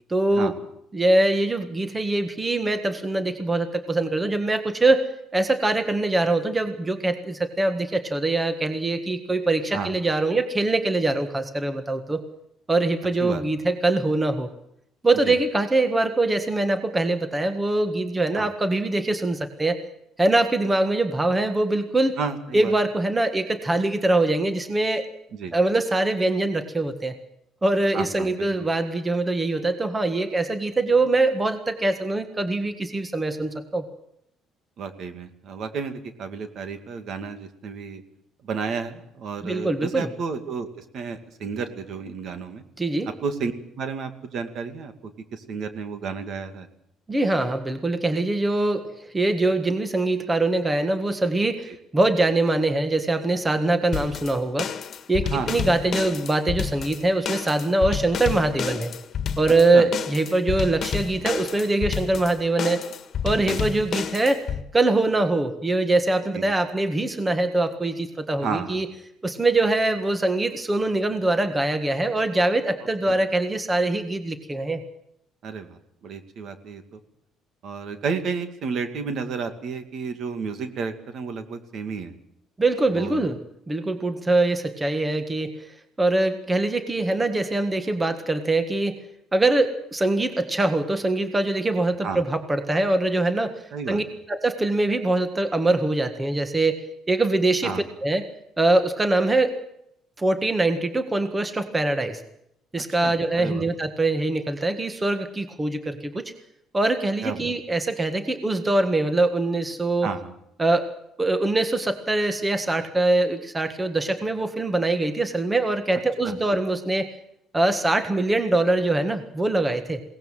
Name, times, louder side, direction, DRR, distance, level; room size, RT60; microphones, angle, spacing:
voice 1, 0.1-0.5 0.9-12.2 12.7-14.5 15.0-19.8 20.2-22.2 22.5-25.1 25.5-27.1 27.6-33.9 39.4-40.1 42.8-43.1 47.1-48.9 49.1-54.7 55.1-58.9 59.4-62.8 63.2-64.4 64.7-68.9 69.2-74.8 82.6-83.4 83.7-85.7 86.0-89.0 89.3-94.0 94.3-97.7 98.0-98.3 98.6-99.6 100.2-102.2 102.7-106.3 106.7-110.1 110.6-110.9 111.2-117.1 117.5-120.0, right 2 dB, 15° right, 9 dB, 1.7 m, -23 dB
voice 2, 22.2-22.7 25.3-25.5 27.9-28.5 34.8-38.0 38.4-42.6 43.2-46.7 51.7-51.8 55.3-55.7 59.7-59.9 63.4-63.6 66.3-66.4 68.4-68.8 73.1-73.2 75.4-77.0 77.6-82.2 82.9-83.3 92.0-92.2 93.7-94.0 97.6-97.8 103.0-103.6 107.2-107.5 110.0-110.3 116.2-116.4, right 5 dB, 55° right, 8 dB, 2.4 m, -32 dB
sound 1, 53.9-64.6, left 7 dB, 45° left, 1.7 m, -30 dB
21.5 x 18.5 x 7.5 m, 0.75 s
cardioid pair, 120°, 0 cm